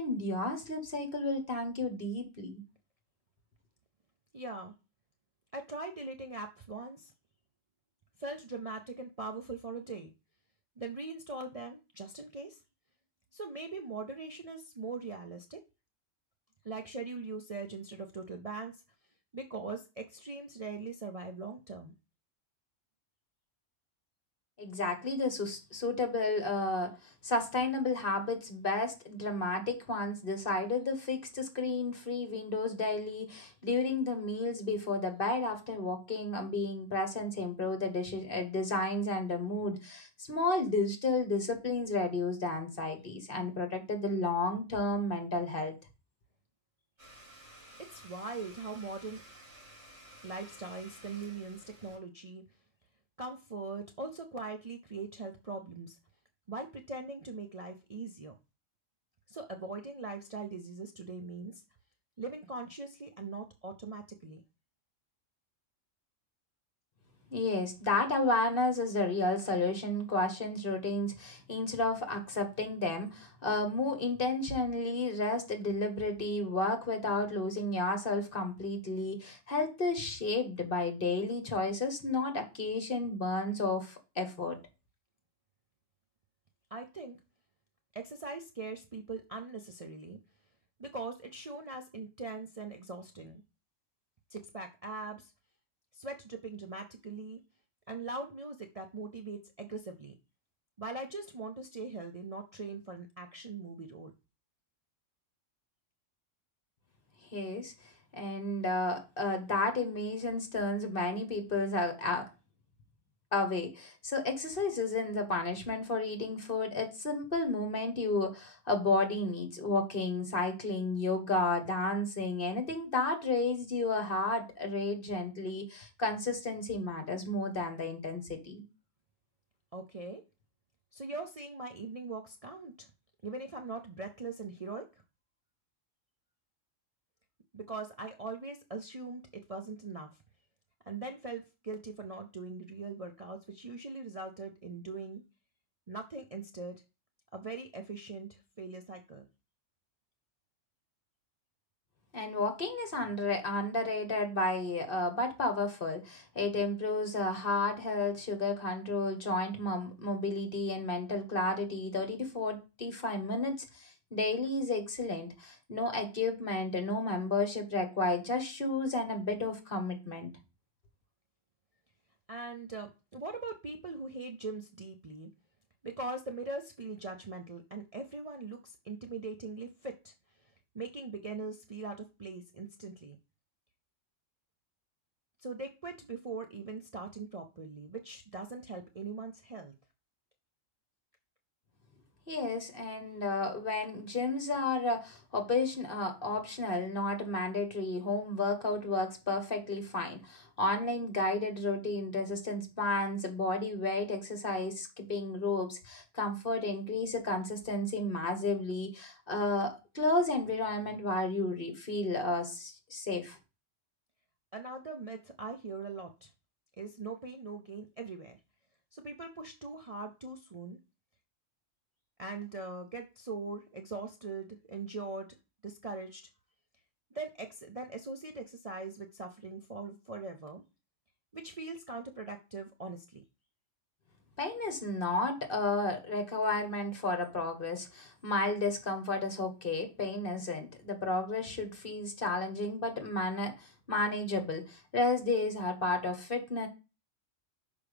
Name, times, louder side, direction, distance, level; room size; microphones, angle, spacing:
voice 1, 0.0-2.6 24.6-45.7 67.3-84.6 107.3-107.7 108.1-112.3 113.3-128.6 152.1-170.3 192.3-213.4 234.4-246.7, left 2 dB, 45° left, 1.6 m, -32 dB
voice 2, 4.3-4.7 5.5-7.1 8.2-10.1 10.8-12.6 13.3-15.6 16.6-18.8 19.3-21.9 47.8-49.2 50.2-52.4 53.2-56.0 56.5-58.3 59.3-61.6 62.2-64.4 86.7-87.2 87.9-90.2 90.8-93.4 94.3-95.3 95.9-97.4 97.9-100.1 100.8-104.1 129.7-130.2 130.9-132.9 133.2-134.9 137.5-140.1 140.9-145.2 145.9-146.8 147.3-149.2 172.3-175.3 175.8-180.1 180.7-183.2 185.4-189.7 214.5-216.3 216.8-218.4 218.9-220.8 222.2-225.3 225.6-226.2 227.1-230.6 231.3-233.2, right 3 dB, 35° right, 0.7 m, -41 dB
Domestic sounds home sounds, 47.0-52.0, equal, 70° right, 3.6 m, -54 dB
5.9 x 5.2 x 5.0 m
omnidirectional pair, 1.3 m